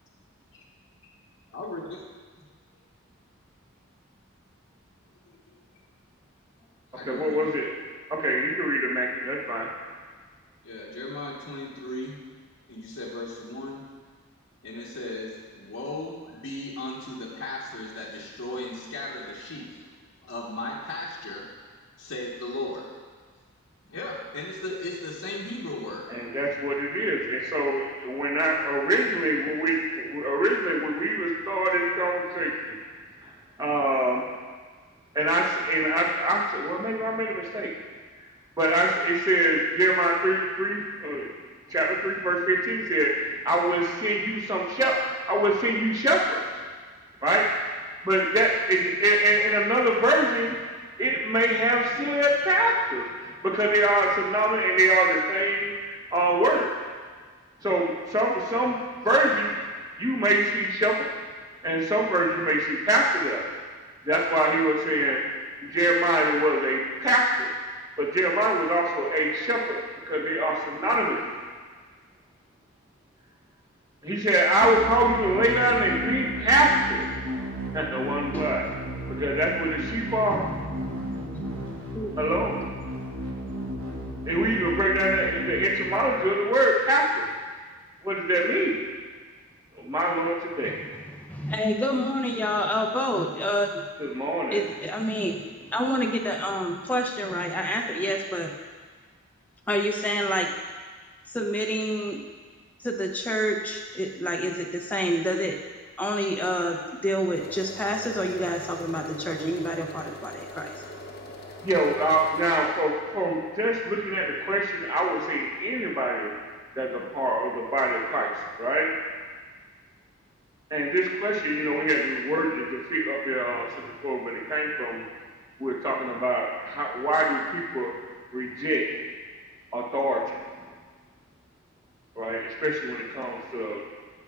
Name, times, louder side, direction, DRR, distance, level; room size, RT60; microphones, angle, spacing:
voice 1, 1.5-2.1 6.9-7.5 10.6-12.2 12.7-13.8 14.6-19.9 20.2-21.5 22.0-22.9 23.8-26.1, left 2 dB, 70° left, -5 dB, 1.2 m, -36 dB
voice 2, 7.0-7.7 8.1-9.7 26.1-32.8 33.2-34.3 35.1-37.7 38.6-41.3 41.7-46.4 47.2-47.5 48.0-50.6 51.0-56.8 57.6-58.8 59.0-61.1 61.6-63.4 64.1-65.2 65.6-67.5 68.0-69.8 70.0-71.2 74.0-77.1 77.7-78.6 79.1-80.4 82.2-82.7 84.3-87.3 88.0-88.8 89.8-90.8 94.0-94.6 111.6-116.3 116.8-118.9 120.7-125.0 125.6-127.9 128.3-128.8 129.7-130.3 132.2-133.8, right 1 dB, 15° right, -3 dB, 1.0 m, -25 dB
sound 1, 74.6-86.5, equal, 70° right, 1.1 m, -34 dB
voice 3, 78.3-78.7 80.3-82.1 90.7-93.9 94.5-98.5 99.7-100.5 101.3-102.2 102.8-105.6 106.0-110.7, equal, 10° left, 2 dB, 0.6 m, -28 dB
sound 2, 107.3-112.5, left 1 dB, 50° left, 0.8 m, -42 dB
15.0 x 5.9 x 2.4 m, 1.5 s
head